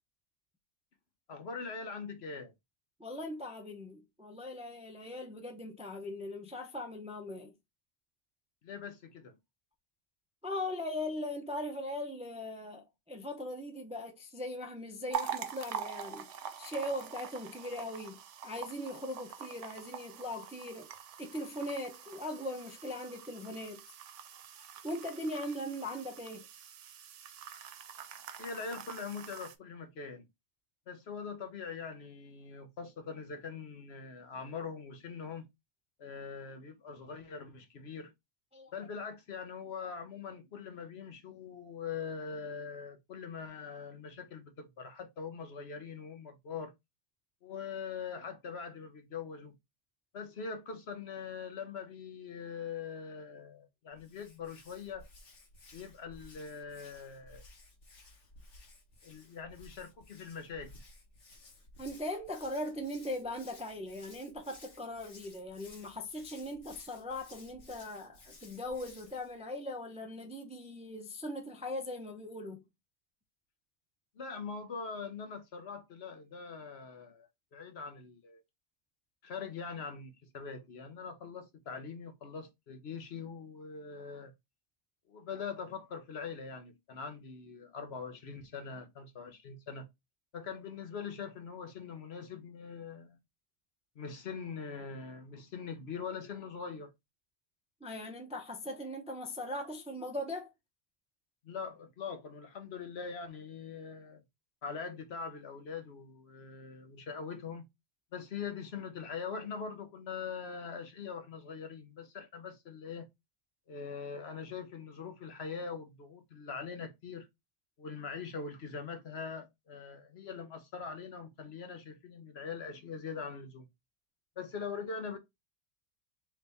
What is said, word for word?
اخبار العيال عندك ايه؟ والله متعبني، والله العي- العيال بجد متعبني، انا مش عارفه اعمل معاهم ايه. ليه بس كده؟ اه العيال انت عارف العيال، آه، الفتره دي دي بقت زي ما احنا مش زي ما احنا طلعنا يعني. الشقاوه بتاعتهم كبيره قوي، عايزين يخرجوا كتير، عايزين يطلعوا كتير. التليفونات اكبر مشكله عندي، التليفونات. وانت الدنيا عامله عندك ايه؟ هي العيال كلها متعبة في كل مكان. بس هو ده طبيعي يعني، وخاصة إذا كان آه، أعمارهم وسنهم آه، بيبقى صغير مش كبير. بل بالعكس، يعني هو عموما كل ما بيمشوا آه، كل ما المشاكل بتكبر، حتى هم صغيرين وهم كبار، وحتى بعد ما بيتجوزوا. بس هي القصة إن لما بي آه، يعني بيكبروا شوية، بيبقى ال ال- يعني بيشاركوكي في المشاكل. انت امتى قررت ان انت يبقى عندك عيله؟ يعني امتى خدت القرار دي ده؟ يعني ما حسيتش ان انت اتسرعت ان انت تتجوز وتعمل عيله، ولا ان دي دي سنه الحياه زي ما بيقولوا؟ لا، موضوع ان انا اتسرعت لا، ده بعيد عن ال- خارج يعني عن حساباتي. يعني انا خلصت تعليمي وخلصت جيشي و- وبدأت أفكر في العيلة. يعني كان عندي أربعة وعشرين سنة خمسة وعشرين سنة، فكان بالنسبة لي شايف إن هو سن مناسب، م- مش سن مش سن كبير ولا سن صغير. اه يعني انت حسيت ان انت ما اتسرعتش في الموضوع ده؟ لا إطلاقا، والحمد لله يعني. على قد تعب الأولاد و- وشقاوتهم. بس هي دي سنة الحياة، وإحنا برضو كنا أشقياء وإحنا صغيرين. بس إحنا بس اللي إيه، آه، أنا شايف إن ظروف الحياة والضغوط اللي علينا كتير، والمعيشة والتزاماتها آه، هي اللي مأثرة علينا ومخليانا شايفين إن العيال أشقياء زيادة عن اللزوم. بس لو رجعنا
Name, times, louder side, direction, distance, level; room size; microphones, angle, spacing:
voice 1, 1.3-2.5 8.6-9.4 28.4-30.3 30.9-35.5 36.0-38.1 38.7-46.7 47.4-49.6 50.1-55.1 55.7-57.4 59.0-60.7 74.2-78.4 79.2-84.3 85.1-89.9 90.3-93.2 94.0-96.9 101.4-104.2 104.6-107.6 108.1-113.1 113.7-117.3 117.8-123.7 124.4-125.2, left 5 dB, 60° left, 1.1 m, -42 dB
voice 2, 3.0-7.5 10.4-20.9 21.2-23.8 24.8-26.4 38.5-38.7 61.8-72.6 97.8-100.5, left 1 dB, 5° right, 0.5 m, -40 dB
sound 1, 15.1-29.5, right 8 dB, 85° right, 1.0 m, -44 dB
Hands, 53.9-69.4, left 2 dB, 80° left, 1.5 m, -57 dB
4.0 x 3.2 x 3.4 m
omnidirectional pair, 1.2 m